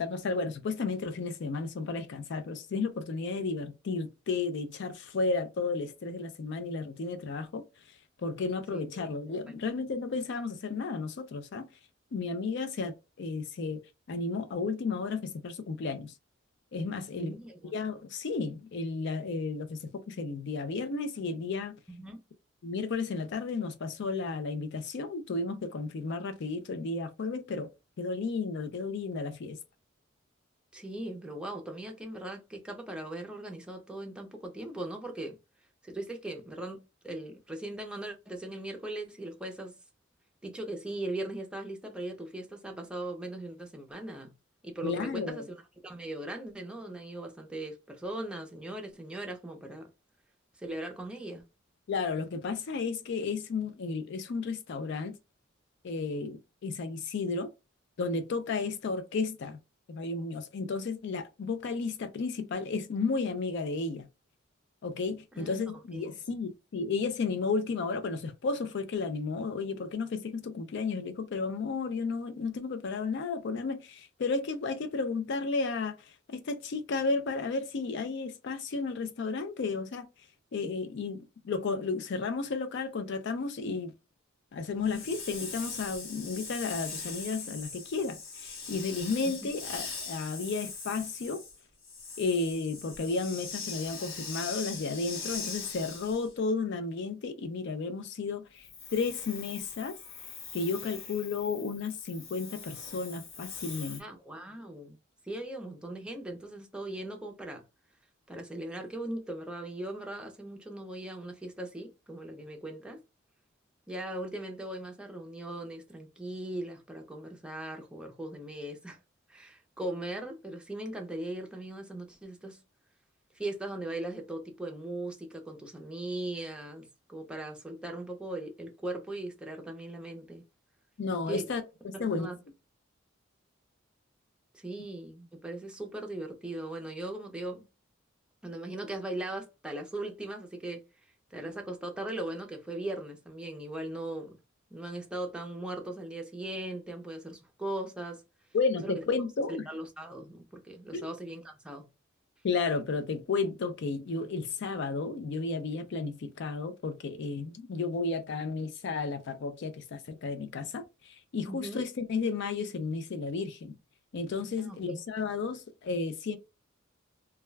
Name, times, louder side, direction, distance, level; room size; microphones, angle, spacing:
voice 1, 0.0-7.6 8.2-11.7 12.1-13.8 14.1-16.1 16.7-17.3 17.7-19.8 20.1-21.8 22.6-27.7 28.0-29.6 44.8-45.4 51.9-55.1 55.8-57.5 58.0-59.6 59.9-64.1 64.8-76.0 76.3-80.1 80.5-83.9 84.5-91.4 92.2-99.9 100.5-104.0 131.0-132.3 148.5-149.6 150.9-151.1 152.4-163.7 164.1-166.4, left 4 dB, 60° left, 0.4 m, -33 dB
voice 2, 8.7-9.0 9.5-9.6 17.1-17.7 21.9-22.2 30.7-35.4 35.8-36.8 37.0-39.7 40.4-44.3 44.6-49.9 50.6-51.4 65.3-65.6 65.9-66.1 89.3-89.5 104.0-105.0 105.2-107.6 108.3-113.0 113.9-119.0 119.3-122.6 123.4-130.4 131.3-131.5 131.9-132.4 134.5-137.6 138.4-140.8 141.3-144.4 144.7-148.2 148.8-148.9 149.7-151.9 161.5-161.8 164.6-165.0, right 1 dB, 5° right, 0.5 m, -39 dB
Hiss, 84.8-96.3 98.6-104.0, left 4 dB, 80° left, 1.0 m, -41 dB
2.3 x 2.1 x 3.2 m
head